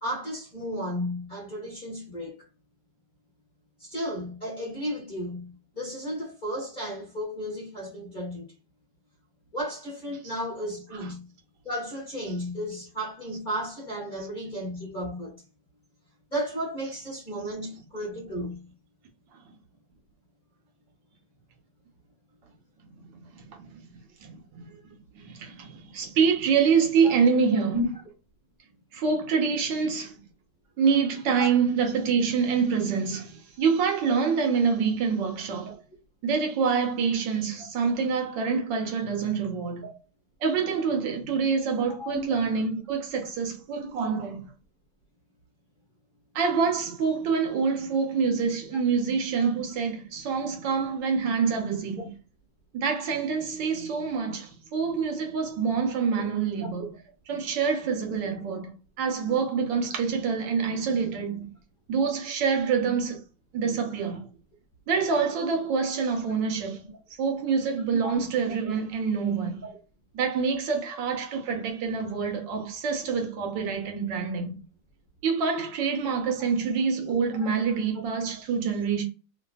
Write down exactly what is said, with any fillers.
Artists move on and traditions break. Still, I agree with you. This isn't the first time folk music has been threatened. What's different now is speed. Cultural change is happening faster than memory can keep up with. That's what makes this moment critical. Speed really is the enemy here. Folk traditions need time, repetition, and presence. You can't learn them in a weekend workshop. They require patience, something our current culture doesn't reward. Everything to- today is about quick learning, quick success, quick content. I once spoke to an old folk music- musician who said, "Songs come when hands are busy." That sentence says so much. Folk music was born from manual labor, from shared physical effort. As work becomes digital and isolated, those shared rhythms disappear. There is also the question of ownership. Folk music belongs to everyone and no one. That makes it hard to protect in a world obsessed with copyright and branding. You can't trademark a centuries old melody passed through generations.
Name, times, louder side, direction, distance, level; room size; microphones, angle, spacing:
voice 1, 0.0-2.4 3.8-8.5 9.5-11.2 11.6-15.3 16.3-18.6 27.7-27.8 31.4-31.5 37.9-38.0 42.0-42.3 49.3-49.5 56.6-56.7 68.0-68.1, equal, 30° left, 1.0 m, -33 dB
voice 2, 22.9-23.7 24.2-27.8 28.9-30.2 30.8-35.7 36.2-39.8 40.4-44.4 46.3-52.1 52.7-56.9 57.3-61.5 61.9-63.2 63.5-64.3 64.9-66.8 67.2-69.7 70.1-74.6 75.2-79.0, right 5 dB, 70° right, 1.3 m, -26 dB
3.2 x 2.3 x 2.2 m
omnidirectional pair, 2.2 m